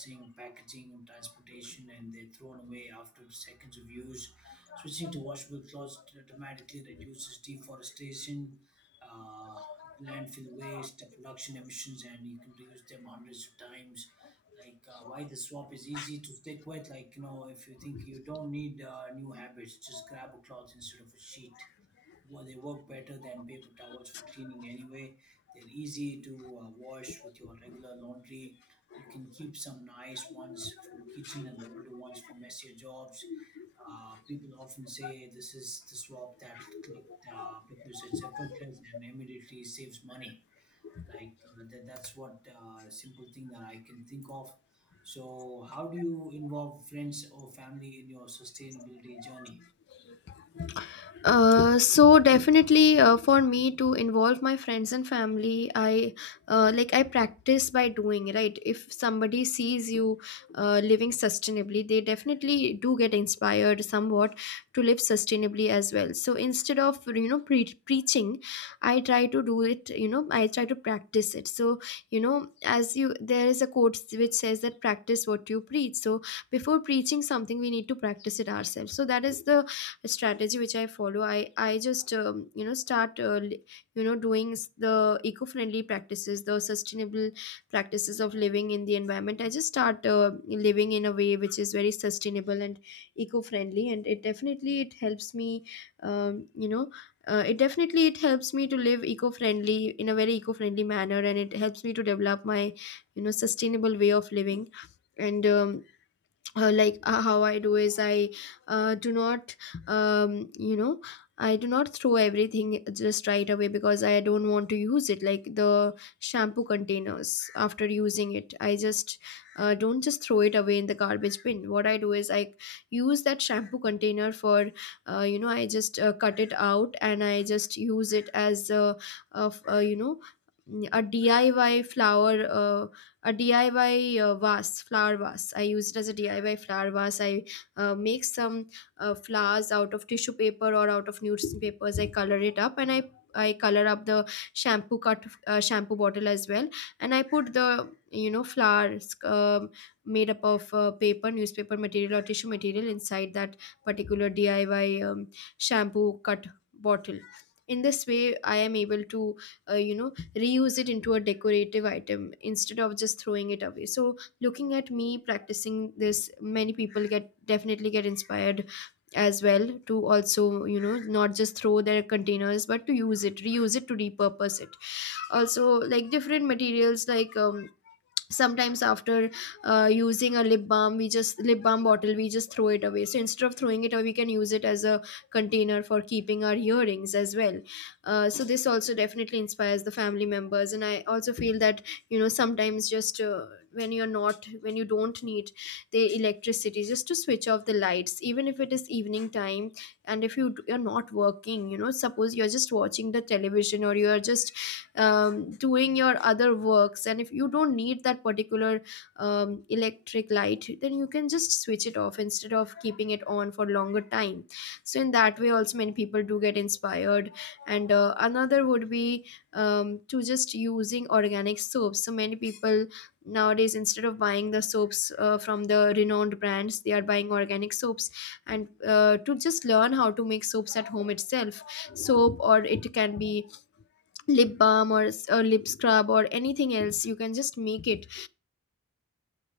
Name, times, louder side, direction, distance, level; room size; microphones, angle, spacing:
voice 1, 0.0-21.7 22.2-49.6, right 1 dB, 5° right, 1.1 m, -46 dB
voice 2, 33.3-34.0 35.0-35.1 36.7-36.8 37.3-37.5 38.0-38.4 41.1-41.2 50.1-50.2 50.5-104.9 105.2-105.8 106.6-130.3 130.7-143.0 143.3-156.5 156.8-157.4 157.7-177.7 178.3-233.4 234.3-238.3, left 6 dB, 50° left, 0.4 m, -27 dB
7.0 x 3.2 x 5.1 m
head